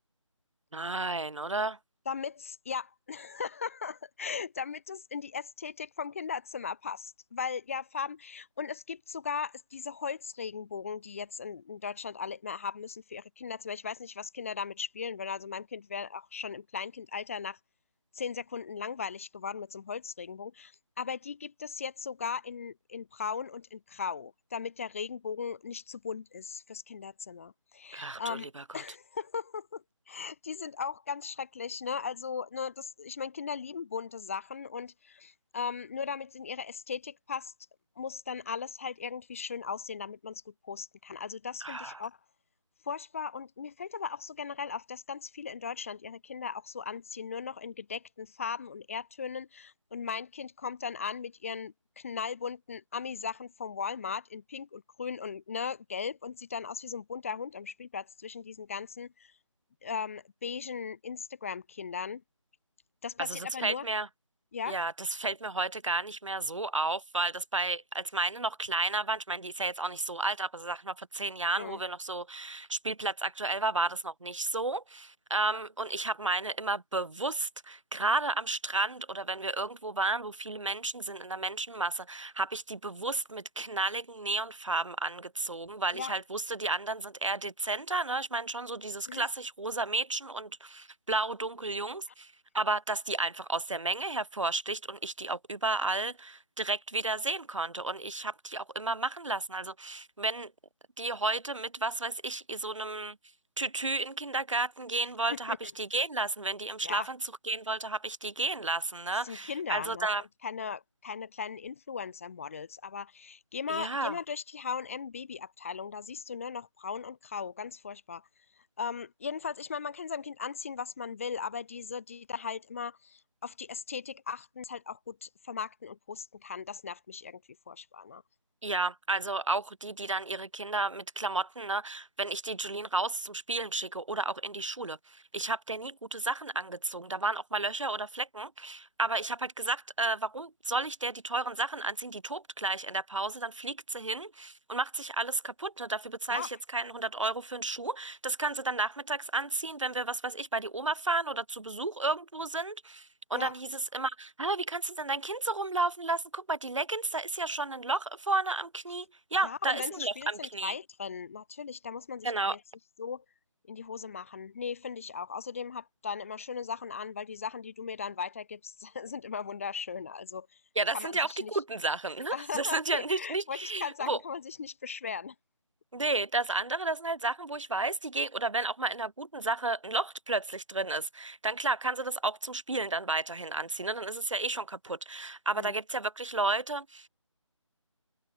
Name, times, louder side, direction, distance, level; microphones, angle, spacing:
voice 1, 0.7-1.8 27.9-28.8 41.6-42.0 63.2-64.1 64.7-100.5 101.0-103.2 103.6-110.2 113.7-114.2 128.6-159.1 159.3-160.7 162.2-162.6 170.8-174.2 175.9-187.1, right 2 dB, 70° right, 2.4 m, -32 dB
voice 2, 2.0-17.6 18.1-20.7 21.0-28.5 28.7-37.5 38.0-42.2 42.9-59.3 59.8-62.2 63.0-63.8 64.5-64.8 71.5-71.8 85.9-86.1 89.1-89.3 105.3-105.6 106.8-107.1 109.2-110.2 110.4-118.2 118.8-127.4 127.7-128.2 146.3-146.5 153.3-153.5 159.4-162.6 163.0-163.2 163.7-170.5 170.9-171.5 172.3-175.3 185.6-185.7, left 6 dB, 25° left, 1.3 m, -38 dB
figure-of-eight pair, 160°, 17 cm